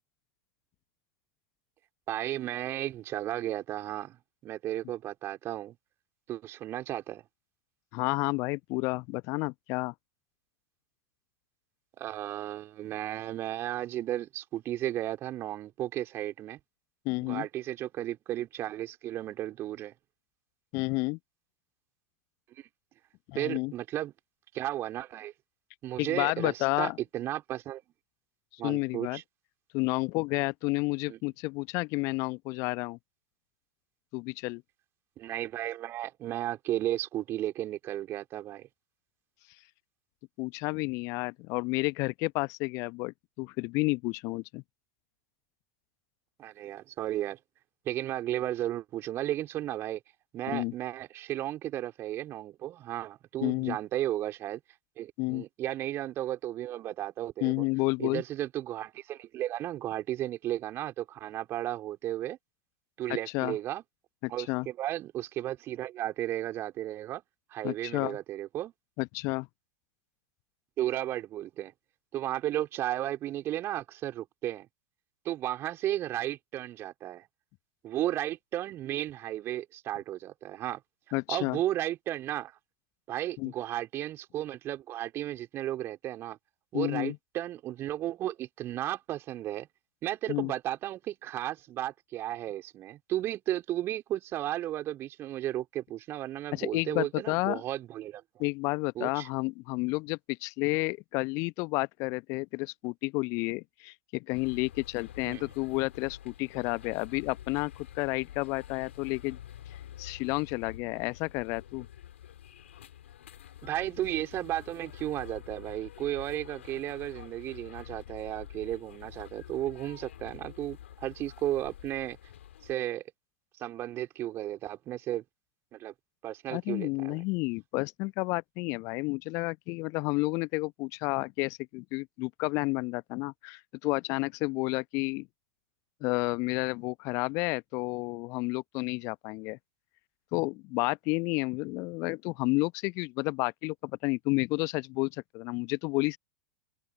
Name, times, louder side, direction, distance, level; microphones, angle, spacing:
voice 1, 2.1-5.8 6.3-7.2 12.0-16.6 17.2-19.9 22.6-22.7 23.3-24.1 24.5-25.3 25.8-27.8 28.6-29.2 31.1-31.2 35.2-38.7 46.4-47.4 47.8-50.0 50.3-54.6 55.0-57.7 58.0-62.4 63.0-63.8 64.3-67.2 67.5-68.7 70.8-71.7 72.1-74.7 75.2-77.3 77.8-80.8 81.3-82.6 83.1-86.4 86.7-89.7 90.0-98.2 98.9-99.3 105.2-105.4 113.6-122.2 122.6-123.0 123.6-125.2 125.7-125.9 126.2-127.2, right 13 dB, 35° right, 4.5 m, -34 dB
voice 2, 7.9-9.9 17.0-17.5 20.7-21.2 23.3-23.7 26.0-27.0 28.5-29.2 29.7-33.0 34.1-34.6 40.4-44.6 50.5-50.7 53.4-53.8 55.2-55.4 57.4-58.2 63.1-63.6 64.2-64.7 67.6-68.2 69.0-69.5 81.1-81.6 83.4-83.5 86.7-87.2 90.3-90.5 96.5-97.6 98.4-109.4 110.0-111.9 126.5-135.3 136.0-139.6 140.3-146.2, left 26 dB, 45° left, 1.0 m, -31 dB
sound 1, 104.3-122.8, left 11 dB, 65° left, 3.8 m, -48 dB
figure-of-eight pair, 85°, 7 cm